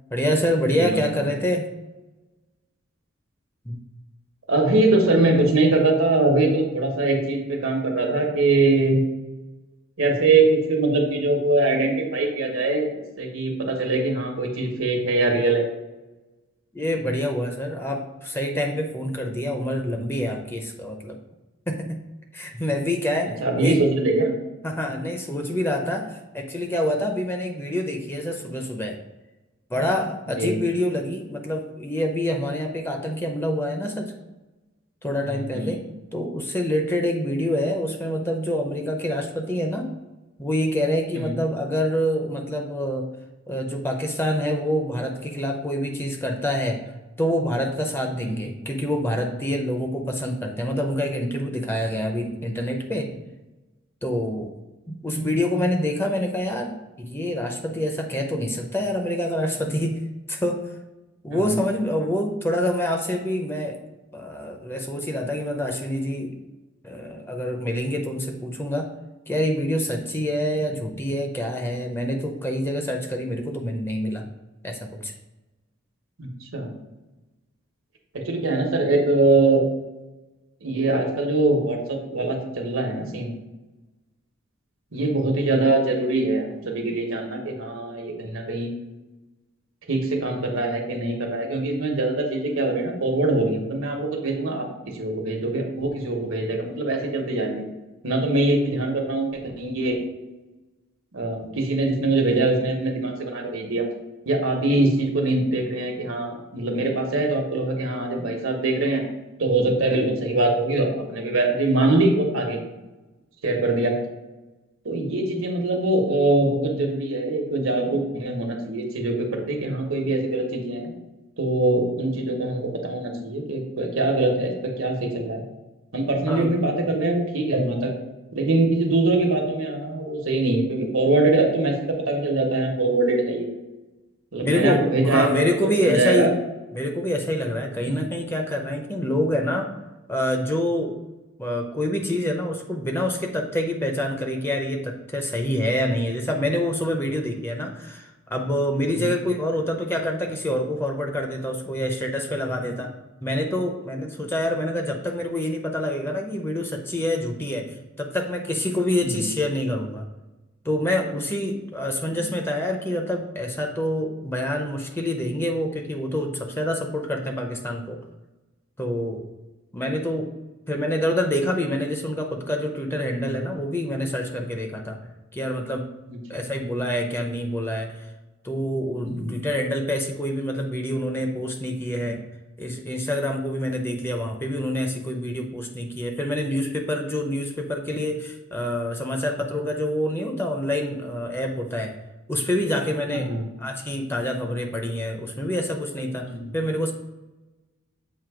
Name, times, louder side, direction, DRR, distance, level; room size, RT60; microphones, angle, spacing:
voice 1, 0.1-1.7 3.7-3.8 16.7-21.2 21.7-22.0 22.3-23.8 24.6-29.0 29.7-34.1 35.0-35.8 36.1-39.9 40.4-43.1 43.5-46.8 47.2-53.1 54.0-54.5 54.9-60.6 61.2-63.8 64.1-66.4 66.8-68.9 69.3-74.3 74.6-75.1 126.3-126.5 134.4-136.3 136.7-139.7 140.1-141.0 141.4-152.9 153.2-160.0 160.6-168.0 168.8-169.2 169.7-170.3 170.7-175.9 176.3-178.1 178.4-182.2 182.6-191.9 192.3-193.3 193.6-196.9, left 1 dB, 10° left, 3 dB, 0.5 m, -26 dB
voice 2, 0.7-1.2 4.5-9.0 10.0-15.6 23.4-24.3 30.3-30.6 35.3-35.7 41.1-41.4 48.2-48.4 61.3-61.5 76.2-76.7 78.1-79.6 80.6-83.3 84.9-88.7 89.9-97.7 98.0-100.0 101.1-103.8 104.3-109.0 109.4-112.6 113.4-114.0 114.8-120.9 121.4-124.5 124.8-125.4 125.9-127.9 128.3-133.5 134.3-135.5 135.8-136.3 137.9-138.0 148.9-149.1 159.0-159.3 173.2-173.3 176.1-176.2 179.0-179.3 193.1-193.4 196.2-196.5, right 2 dB, 80° right, 2 dB, 1.1 m, -23 dB
7.5 x 2.7 x 4.8 m, 1.1 s
head